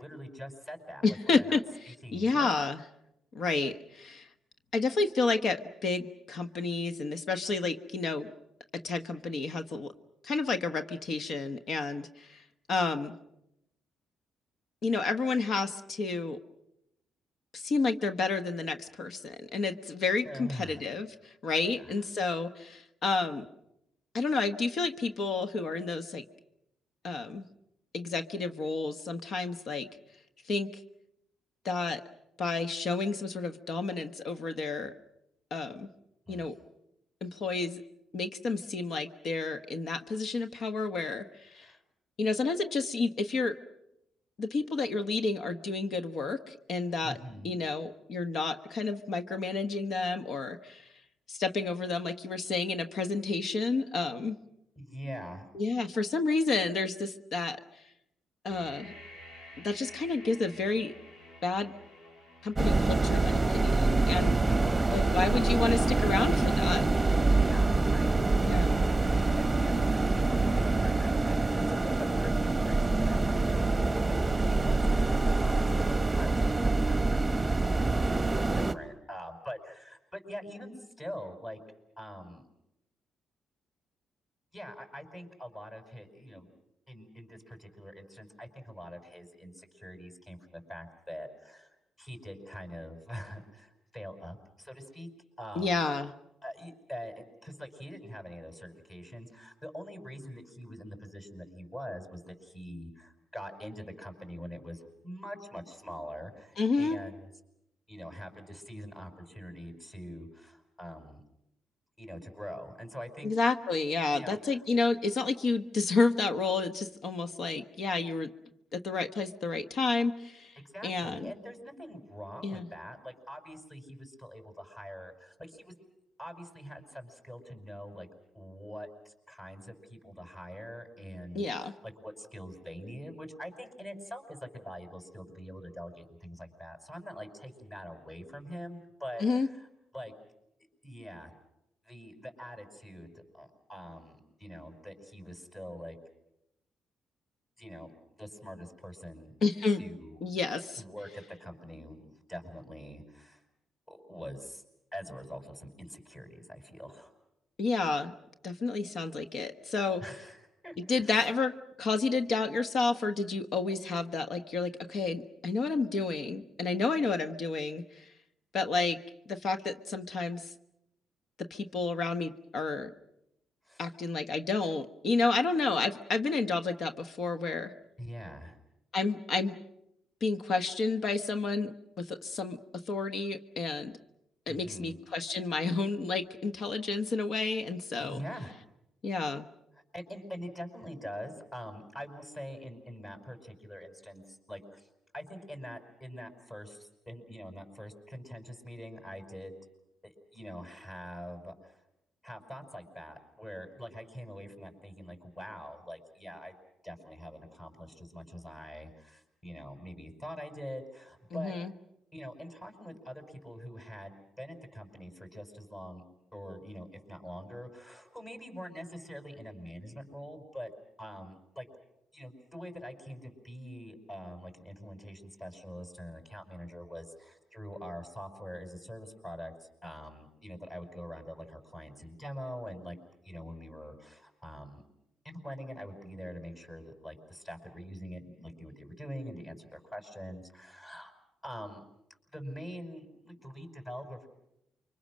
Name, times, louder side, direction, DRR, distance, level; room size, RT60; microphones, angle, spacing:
voice 1, 0.0-1.6 1.9-2.5 20.3-20.9 21.7-21.9 36.3-36.5 41.5-41.8 47.0-47.5 54.8-55.5 64.4-65.4 67.4-81.6 82.0-82.4 84.5-86.5 86.9-95.1 95.4-95.8 96.4-107.3 107.9-111.2 112.0-113.3 114.1-114.6 120.6-125.7 126.2-128.1 128.3-139.7 139.9-140.1 140.8-141.3 141.8-146.0 147.6-147.9 148.2-149.3 149.8-150.2 150.8-153.4 153.9-154.6 154.9-157.1 160.0-161.3 173.6-173.9 178.0-178.6 184.5-185.0 188.0-188.6 189.9-194.9 195.1-199.6 200.0-201.8 202.2-206.5 206.8-211.5 212.1-216.0 216.3-220.7 221.0-221.7 222.1-233.0 233.2-234.8 235.2-241.1 241.4-241.8 242.3-244.3, equal, 20° left, 6 dB, 5.8 m, -44 dB
voice 2, 1.0-1.6 1.9-2.8 3.3-4.3 4.7-8.3 8.8-9.9 10.2-12.4 12.7-13.1 14.8-16.4 17.5-23.5 24.1-26.2 27.0-27.4 27.9-29.9 30.5-30.7 31.6-32.0 32.4-34.9 35.5-35.9 36.3-36.5 37.2-37.8 38.1-41.7 42.2-43.5 44.4-47.2 47.4-50.8 51.3-54.4 55.5-57.6 58.4-58.9 59.6-60.9 61.4-61.7 62.4-64.3 64.9-67.2 68.5-68.7 95.6-96.1 106.6-107.0 113.2-118.3 118.7-120.5 120.8-121.3 122.4-122.7 131.3-131.7 139.2-139.5 149.4-149.8 150.2-150.8 157.6-158.1 158.4-160.0 160.9-168.0 168.5-169.0 169.3-170.5 171.4-172.9 173.8-177.7 178.9-179.6 180.2-182.6 182.9-183.9 184.5-188.2 189.0-189.5 211.3-211.7, left 4 dB, 60° left, 10 dB, 1.2 m, -30 dB
sound 1, 58.5-70.3, left 1 dB, 85° left, 7.6 m, -54 dB
sound 2, 62.6-78.7, right 3 dB, 15° right, 1.1 m, -26 dB
29.0 x 24.5 x 6.4 m, 0.83 s
cardioid pair, 90°, 0 cm